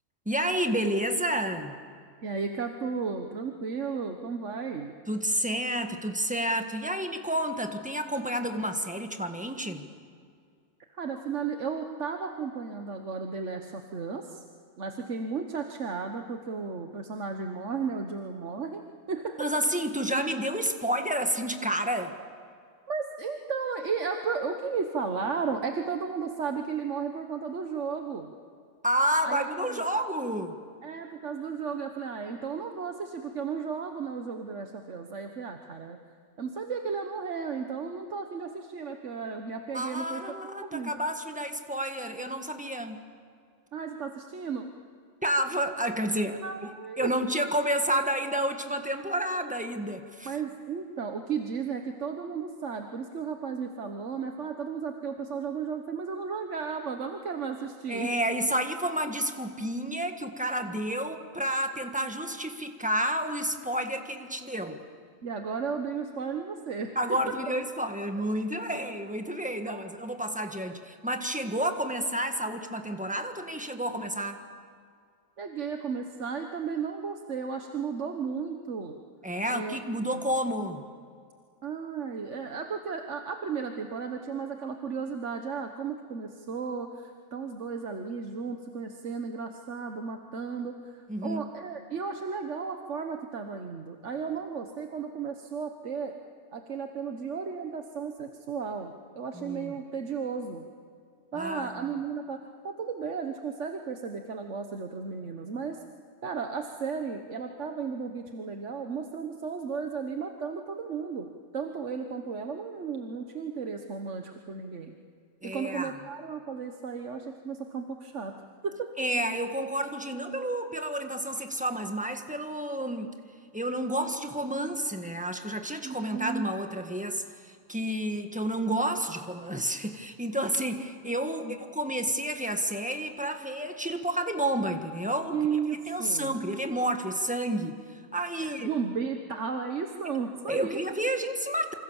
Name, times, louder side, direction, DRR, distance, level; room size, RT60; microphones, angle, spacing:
voice 1, 0.2-1.7 5.1-9.9 19.4-22.2 28.8-30.6 39.7-43.0 45.2-46.4 47.0-50.3 57.9-64.8 66.9-74.4 79.2-80.8 91.1-91.5 99.3-99.7 101.3-101.8 115.4-116.0 119.0-123.1 123.5-135.4 135.9-138.7 140.5-141.7, right 1 dB, 5° right, 5 dB, 1.6 m, -30 dB
voice 2, 2.2-4.9 10.9-14.4 14.8-18.8 19.1-19.5 22.9-28.3 29.2-29.8 30.8-36.0 36.4-40.2 40.6-40.9 43.7-44.7 46.4-47.1 50.2-58.1 65.2-67.0 69.7-69.9 75.4-79.0 79.5-79.8 80.1-80.2 81.6-96.1 96.5-100.6 101.3-102.4 102.6-105.8 106.2-111.3 111.5-114.9 115.4-118.3 118.6-118.8 125.8-126.5 131.4-131.6 135.3-136.3 138.4-140.8, right 5 dB, 65° right, 5 dB, 1.5 m, -34 dB
27.5 x 26.5 x 7.2 m, 2.2 s
omnidirectional pair, 1.4 m